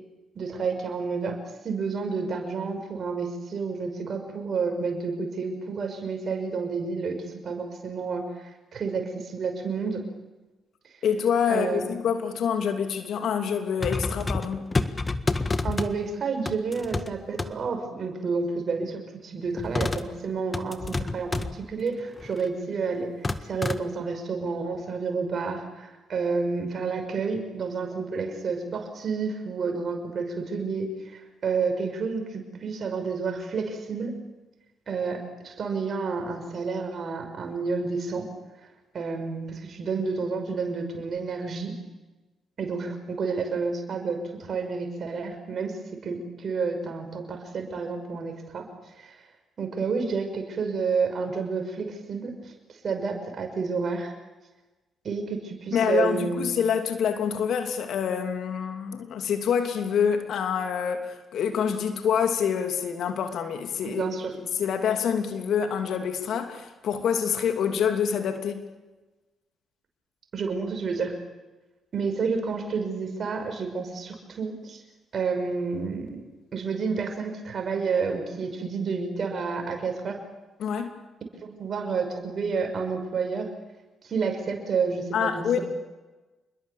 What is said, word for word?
de travailler quarante-neuf heures si besoin de d'argent pour investir ou je ne sais quoi, pour, heu, mettre de côté ou pour assumer sa vie dans des villes, qui sont pas forcément, heu, très accessibles à tout le monde. Et toi, heu, c'est Heu quoi pour toi un job étudiant un job, heu, extra pardon? Un job extra, je dirais, heu, ça peut être oh, on peut on peut se baser sur tout type de travail. Il y a pas forcément un type de travail en particulier. J'aurais dit, heu, aller servir dans un restaurant, servir au bar, hem, faire l'accueil dans un complexe, heu, sportif ou, heu, dans un complexe hôtelier. Heu, quelque chose où tu puisses avoir des horaires flexibles, heu, tout en ayant un un salaire, un un minimum décent. Hem, parce que tu donnes de ton temps, tu donnes de ton énergie et donc on connaît la fameuse phrase, heu: «Tout travail mérite salaire», même si c'est que que, heu, tu as un temps partiel, par exemple, ou un extra. Donc, heu, oui, je dirais quelque chose, heu, un job, heu, flexible qui s'adapte à tes horaires et que tu Mais puisses, alors du coup, hem c'est là toute la controverse, hem, c'est toi qui veux un, heu quand je dis toi, c'est, heu, c'est n'importe, hein, mais c'est Bien sûr. c'est la personne qui veut un job extra. Pourquoi ce serait au job de s'adapter? Je comprends ce que tu veux dire. Mais c'est vrai que quand je te disais ça, j'ai pensé surtout, hem, je me dis une personne qui travaille, heu, ou qui étudie de huit heures à à quatre heures, Ouais. il faut pouvoir, heu, trouver, heu, un employeur qui l'accepte, heu, je sais pas, Ah, oui. dix ans.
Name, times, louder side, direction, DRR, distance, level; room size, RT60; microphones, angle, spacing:
voice 1, 0.3-1.4 1.6-10.0 11.5-11.8 15.6-23.1 23.4-34.1 34.9-38.3 38.9-41.7 42.6-48.7 49.0-49.2 49.6-52.5 52.8-54.1 55.0-56.5 63.8-64.3 70.3-71.1 71.9-74.8 75.1-76.2 76.5-80.2 81.4-83.5 84.0-85.6, right 4 dB, 50° right, 5 dB, 5.9 m, -30 dB
voice 2, 11.0-14.7 55.7-64.0 64.6-68.7 80.6-80.9 85.1-85.6, left 7 dB, 60° left, 6 dB, 2.8 m, -26 dB
sound 1, 13.8-16.0 16.5-17.1 17.4-17.5 19.6-20.1 20.5-21.6 22.1-22.4 23.2-23.8, left 3 dB, 30° left, 1.6 m, -28 dB
27.5 x 21.5 x 7.2 m, 1.2 s
hypercardioid pair, 40°, 0 cm